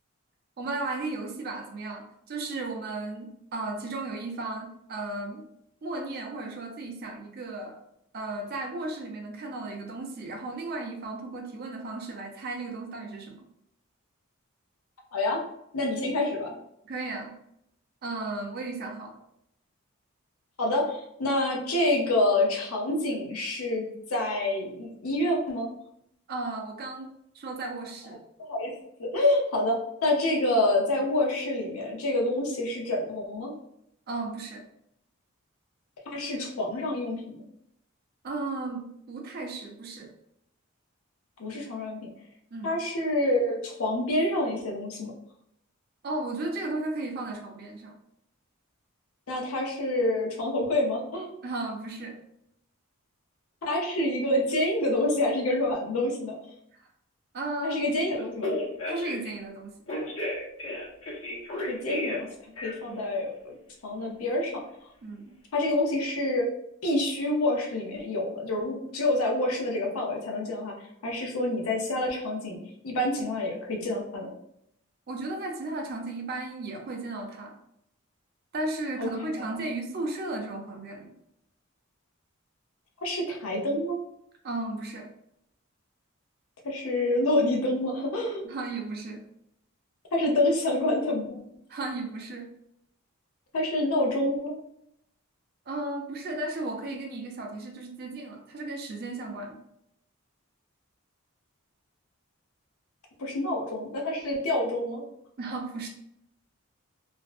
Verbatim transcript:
我们来玩一个游戏吧，怎么样？就是我们呃，其中有一方呃默念或者说自己想一个呃在卧室里面能看到的一个东西，然后另外一方通过提问的方式来猜这个东西到底是什么。好呀，那你先开始吧。可以啊，嗯，我已经想好了。好的，那这个场景是在医医院吗？呃，我刚说在卧室。不好意思。好的，那这个在卧室里面，这个东西是枕头吗？嗯，不是。它是床上用品吗？嗯，不太是，不是。不是床上用品，它嗯，是床边上的一些东西吗？哦，我觉得这个东西可以放在床边上。那它是床头柜吗？啊，不是。它是一个坚硬的东西还是一个软的东西呢？它是一个嗯，坚硬的东西吗？它是一个坚硬的东西。一个坚硬的东西，它可以放在床的边儿上。嗯。它这个东西是必须卧室里面有的，就是只有在卧室的这个范围才能见到它，还是说你在其他的场景一般情况下也可以见到它呢我觉得在其他的场景一般也会见到它，但是可能会常见于？OK，宿舍的这种房间里。它是台灯吗？嗯，不是。它是落地灯吗？哈，也不是。它是灯相关的吗？哈，也不是。它是闹钟吗？嗯，不是，但是我可以给你一个小提示，就是接近了，它是跟时间相关的。不是闹钟，那它是吊钟吗？啊，不是。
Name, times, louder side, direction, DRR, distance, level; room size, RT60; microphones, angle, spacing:
voice 1, 0.6-5.5 5.8-7.8 8.1-13.5 16.8-17.4 18.0-19.2 26.3-28.2 34.1-34.7 38.2-40.1 42.5-42.7 46.0-47.9 51.4-52.2 57.3-57.8 58.9-59.7 62.8-63.1 65.0-65.3 75.1-77.6 78.5-81.1 84.4-85.1 88.4-89.2 91.7-92.5 95.7-99.6 105.4-105.9, right 2 dB, 45° right, 2 dB, 0.4 m, -35 dB
voice 2, 15.7-16.5 20.6-23.8 24.1-25.7 28.5-33.5 36.1-37.4 41.4-42.1 42.6-45.1 49.3-51.3 53.6-56.4 57.6-58.6 61.7-62.3 62.6-63.5 63.8-64.6 65.5-66.5 66.8-70.7 71.0-72.6 72.8-74.3 79.0-79.1 79.4-79.5 83.0-84.0 86.6-88.4 90.1-91.4 93.5-94.5 103.2-105.0, left 1 dB, 85° left, 0 dB, 0.6 m, -27 dB
Telephone, 58.2-59.3 59.9-62.2 62.6-63.0, left 1 dB, 65° left, 0.9 m, -33 dB
2.5 x 2.0 x 2.4 m, 0.76 s
head